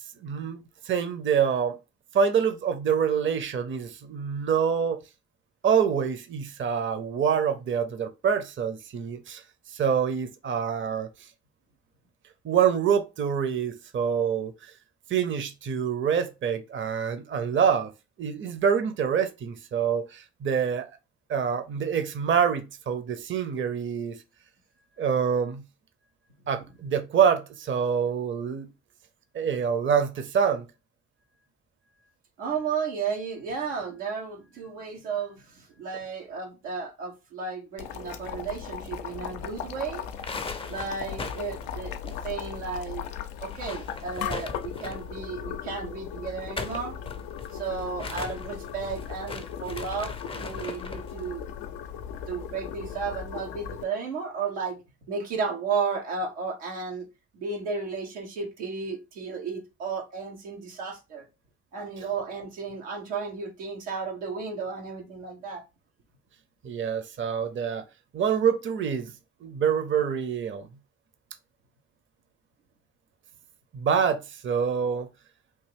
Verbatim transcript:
saying the uh, final of, of the relation is no always is a war of the other person. See, so it's a one rupture is so finished to respect and, and love. It- it's very interesting. So the uh, the ex-married, so the singer is um, a, the quart, so uh, Lance the song. Oh well, yeah, you, yeah. There are two ways of like of the of like breaking up a relationship in a good way, like uh, uh, saying like, okay, uh, we can't be we can't be together anymore. So out of respect and for love, we need to to break this up and not be together anymore, or like make it a war, uh, or and be in the relationship till till it all ends in disaster and it all ends in I'm throwing your things out of the window and everything like that. Yeah, so the one rupture is very very um, bad. So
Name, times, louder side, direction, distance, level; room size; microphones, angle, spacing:
voice 1, 0.2-1.8 2.1-5.0 5.6-9.4 9.7-11.1 12.4-14.7 15.1-17.9 18.2-20.9 21.3-24.2 25.0-25.6 26.5-28.7 29.3-30.6 66.6-67.8 68.1-69.1 69.4-70.7 73.7-75.1, right 7 dB, 35° right, 0.6 m, -26 dB
voice 2, 32.4-40.0 40.7-43.0 43.4-46.9 47.5-51.4 52.3-54.8 55.1-57.1 57.3-61.3 61.7-65.6, right 5 dB, 90° right, 0.8 m, -33 dB
Boiling, 37.8-53.8, left 8 dB, 75° left, 0.5 m, -38 dB
sound 1, 40.0-42.7 42.9-43.0 43.4-45.2 46.3-51.1, left 3 dB, 15° left, 0.5 m, -39 dB
3.5 x 2.5 x 3.3 m
hypercardioid pair, 45°, 34 cm